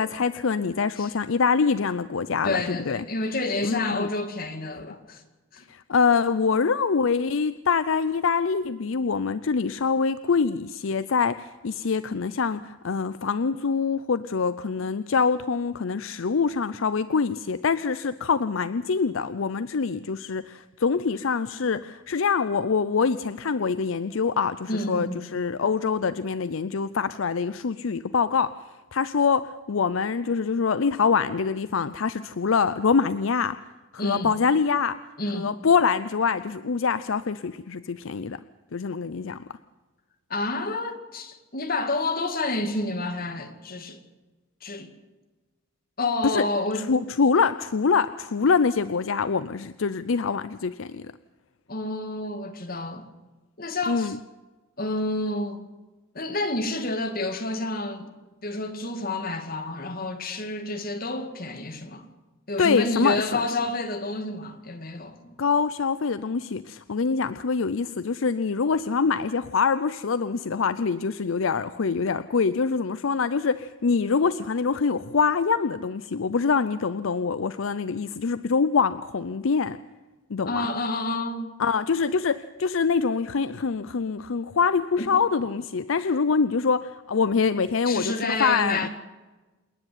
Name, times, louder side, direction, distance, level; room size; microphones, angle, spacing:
voice 1, 0.0-3.0 3.6-4.1 5.7-28.6 28.9-33.6 33.9-35.0 35.3-38.4 38.7-39.4 46.3-46.4 46.9-51.1 53.9-54.2 62.6-63.4 65.4-79.8 80.3-80.7 81.6-88.9, left 5 dB, 70° left, 0.5 m, -25 dB
voice 2, 2.4-5.2 5.5-5.6 24.7-25.2 34.0-34.3 35.2-35.5 40.3-44.0 44.6-44.9 46.0-46.9 51.7-53.1 53.6-54.2 54.8-55.7 56.1-58.1 58.4-62.1 62.5-65.4 80.5-81.5 85.0-85.1 87.8-88.9, left 2 dB, 45° left, 2.2 m, -29 dB
28.0 x 10.0 x 9.7 m
head